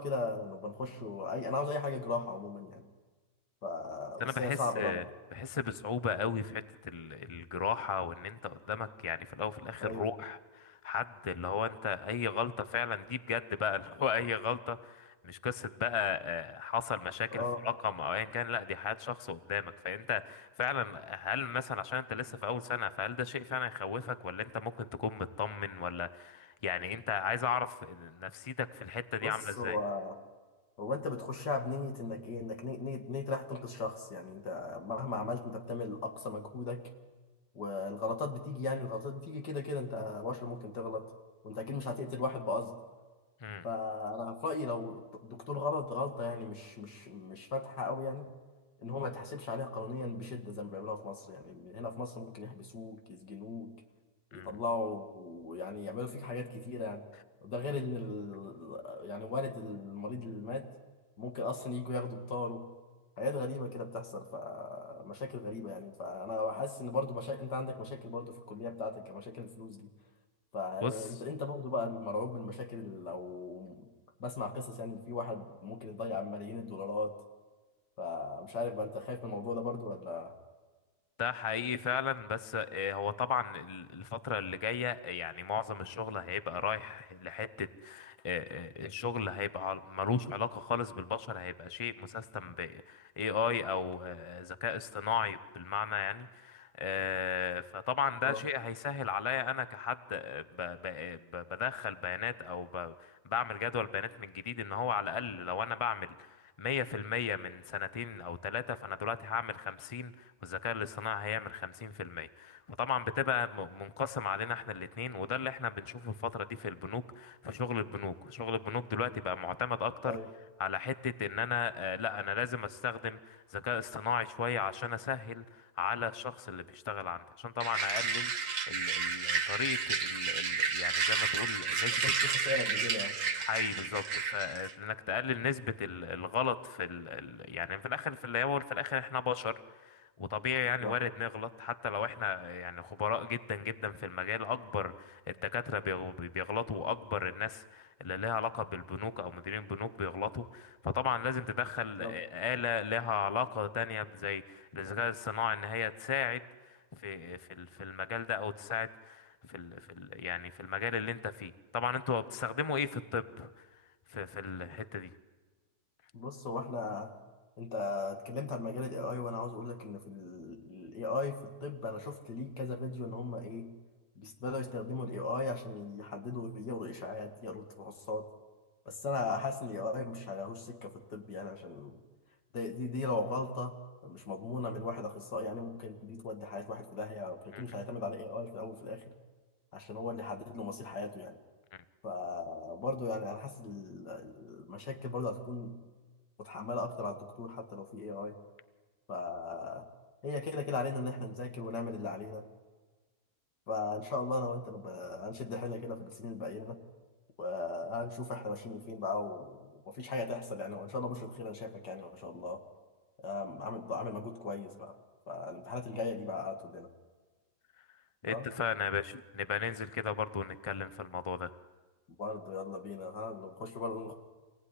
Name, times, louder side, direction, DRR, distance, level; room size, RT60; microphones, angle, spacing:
voice 1, 0.0-2.8 3.6-5.0 9.8-10.1 17.3-17.6 29.2-30.2 30.8-36.8 37.5-41.1 41.4-42.7 43.6-48.3 48.8-53.7 54.3-57.0 57.4-60.7 61.2-62.7 63.2-69.9 70.5-73.9 74.2-77.2 78.0-80.3 98.2-98.4 120.1-120.3 132.0-133.1 140.8-141.0 152.0-152.2 166.1-167.1 167.6-173.7 174.2-178.3 178.9-182.0 182.5-183.8 184.0-189.1 189.7-191.4 192.0-195.8 196.4-198.4 199.1-199.9 200.2-202.5 203.7-206.8 207.4-212.6 213.2-215.0 215.3-216.9 218.3-218.5 222.2-224.1, left 3 dB, 75° left, 5 dB, 2.5 m, -37 dB
voice 2, 4.2-5.0 5.3-29.8 43.4-43.7 54.3-54.5 70.8-70.9 81.2-120.1 120.6-132.0 133.5-139.5 139.8-156.4 156.9-163.7 164.1-165.1 187.5-187.6 218.2-221.5, left 7 dB, 50° left, 14 dB, 0.3 m, -35 dB
sound 1, 127.6-134.7, right 5 dB, 50° right, 1.5 m, -32 dB
26.5 x 18.0 x 9.9 m, 1.3 s
omnidirectional pair, 1.8 m